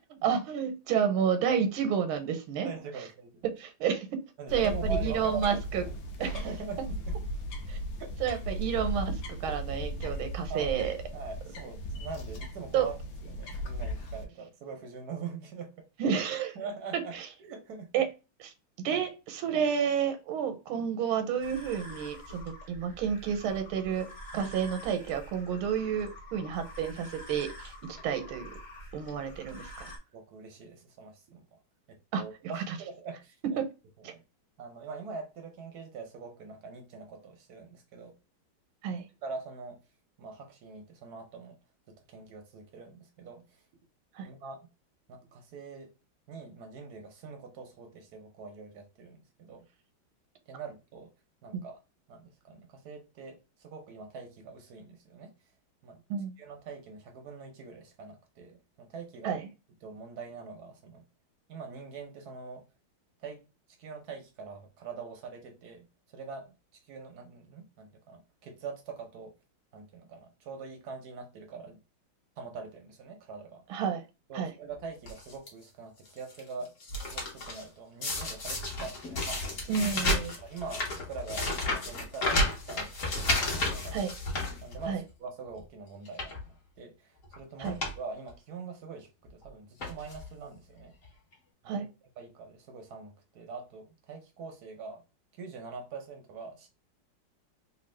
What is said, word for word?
あ、じゃあもうだいいち号なんですね。第一号です、本当に。なんでじゃあやっぱりイーロン・マスク、それはやっぱりイーロン・マスクからの影響で火星、はい、そうです。なんで、いつも困るんですよね。みんなに聞かれたら、すごい不純な動機だから。え、で、それを今後はどういうふうに、その今研究されてる火星の大気は今後どういうふうに発展させていきたいという思われてるんですか？僕嬉しいです、その質問は。えっあ、と、よかったです。あの今今やってる研究自体はすごくなんかニッチなことをしてるんですけど、はい、だからその、まあ、博士に行ってその後もずっと研究は続けるんですけど、はい、今なんか火星に、まあ、人類が住むことを想定して僕はいろいろやってるんですけど、ってなるとなんかなんですかね、火星ってすごく今大気が薄いんですよね。まあ、地球の大気のひゃくぶんのいちぐらいしかなくて、その大気が、はい、問題なのがその今人間ってその大地球の大気から体を押されてて、それが地球のなん、なんていうかな、血圧とかとなんていうのかな、ちょうどいい感じになってるから保たれてるんですよね、体が。はい。はい。それが大気がすごく薄くなって気圧がすごく低くなると人間が枯れてきたっていうのが、うん、今僕らが現実からはい。なんでまずそこはすごい大きな問題があって、それともう一つは今気温がすごい低くて多分ずっとマイナスなんですよね。はい。以下ですごい寒くて、あと大気構成が きゅうじゅうななパーセント が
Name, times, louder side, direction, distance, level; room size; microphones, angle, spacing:
voice 1, 0.2-2.7 3.6-4.1 4.5-5.8 6.2-6.3 7.7-7.8 8.2-11.0 12.7-12.9 16.0-16.6 17.1-17.3 17.9-18.1 18.4-18.5 18.8-24.1 24.3-28.5 28.9-29.9 32.1-32.8 33.6-33.7 34.0-34.1 38.8-39.0 44.1-44.3 51.5-51.6 56.1-56.4 59.2-59.5 73.7-74.0 74.3-74.5 79.7-80.3 83.9-84.1 84.9-85.0 87.6-87.7 91.7-91.9, right 7 dB, 90° right, 1.5 m, -30 dB
voice 2, 2.6-3.5 4.4-5.6 6.3-7.2 8.0-8.1 10.5-10.8 11.1-12.9 13.2-15.9 16.6-17.1 17.4-17.9 18.9-19.0 24.3-24.5 30.1-31.6 31.9-33.6 34.0-34.2 34.6-38.1 38.8-38.9 39.2-39.8 40.2-41.6 41.9-43.6 44.2-44.6 45.1-45.9 46.3-49.7 50.5-51.1 51.4-51.8 52.1-55.3 55.8-56.0 56.4-59.4 59.8-61.0 61.5-62.6 63.2-63.4 63.8-65.8 66.1-66.5 66.8-69.3 69.7-71.8 72.4-73.6 74.3-76.7 77.1-79.7 80.4-83.9 84.6-86.3 86.8-90.9 91.6-91.9 92.2-95.0 95.4-96.7, right 4 dB, 65° right, 1.0 m, -43 dB
sound 1, 4.5-14.2, right 1 dB, 80° left, 1.4 m, -36 dB
sound 2, 21.4-30.0, equal, 30° left, 0.9 m, -46 dB
sound 3, 75.1-75.5 76.1-76.4 76.7-77.6 78.0-85.1 85.5-85.6 86.1-86.4 87.2-87.4 87.6-88.0 88.3-88.4 89.3-89.4 89.8-90.3 91.0-91.1 91.3-91.4, left 2 dB, 45° left, 1.2 m, -32 dB
3.4 x 2.6 x 3.2 m
omnidirectional pair, 2.2 m